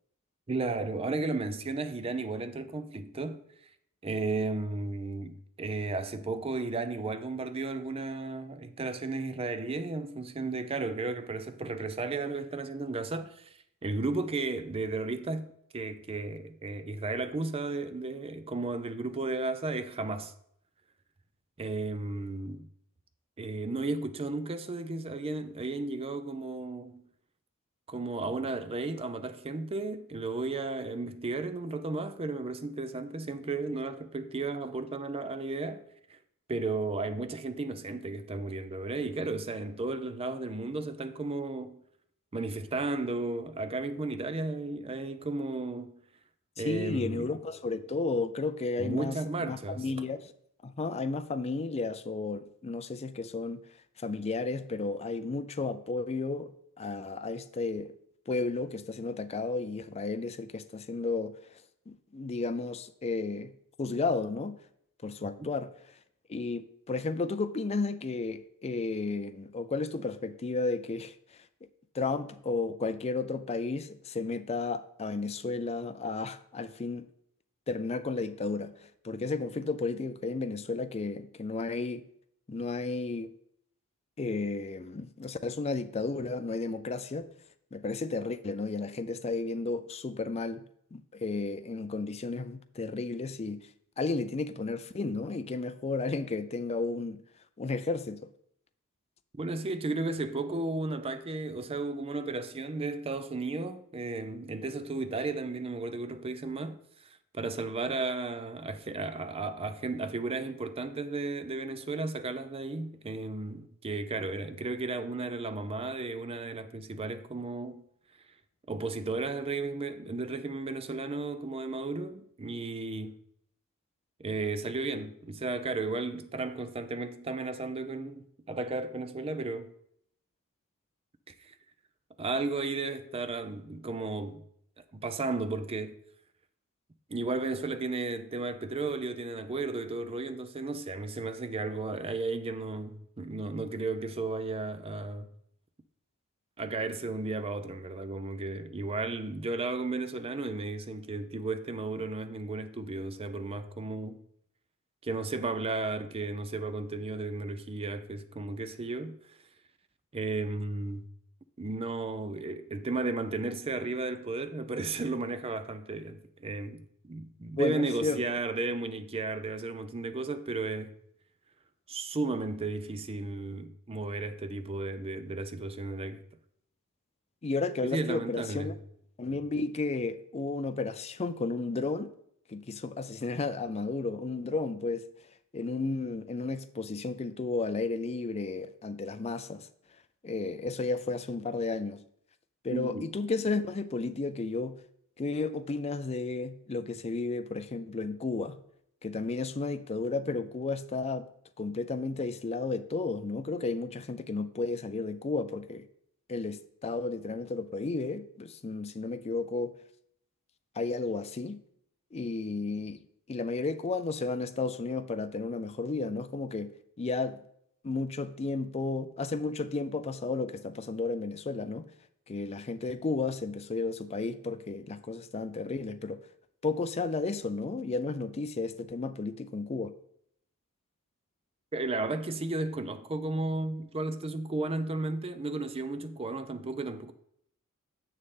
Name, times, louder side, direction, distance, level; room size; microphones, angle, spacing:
voice 1, 0.5-3.4 4.0-13.5 13.8-15.5 15.7-20.3 21.6-22.7 23.4-27.0 27.9-35.8 36.1-36.2 36.5-41.8 42.3-45.9 46.6-47.3 48.8-49.8 65.4-65.5 99.4-106.8 107.3-117.8 118.7-123.2 124.2-129.7 131.3-131.5 132.2-134.4 134.9-136.0 137.1-145.3 146.6-154.2 155.0-159.2 160.1-161.1 161.6-170.9 171.9-176.2 177.8-178.8 192.7-193.1 231.7-237.1, right 3 dB, 25° right, 0.5 m, -34 dB
voice 2, 46.6-49.2 49.5-50.2 50.6-53.6 54.0-56.5 56.8-57.9 58.3-61.4 61.9-63.5 63.8-64.6 65.0-65.7 66.3-71.1 71.9-77.1 77.7-78.7 79.0-82.0 82.5-83.3 84.2-87.3 87.7-90.6 90.9-93.7 94.0-97.2 97.6-98.3 167.5-168.2 177.4-178.7 179.2-182.1 182.5-185.1 185.5-189.7 190.2-192.0 192.6-194.8 195.2-198.6 199.0-201.3 201.6-205.8 206.3-209.7 210.8-211.6 212.1-213.0 213.3-216.7 217.0-217.4 217.8-221.9 222.3-226.2 226.6-229.9, left 3 dB, 30° left, 0.4 m, -33 dB
7.6 x 6.6 x 3.7 m
head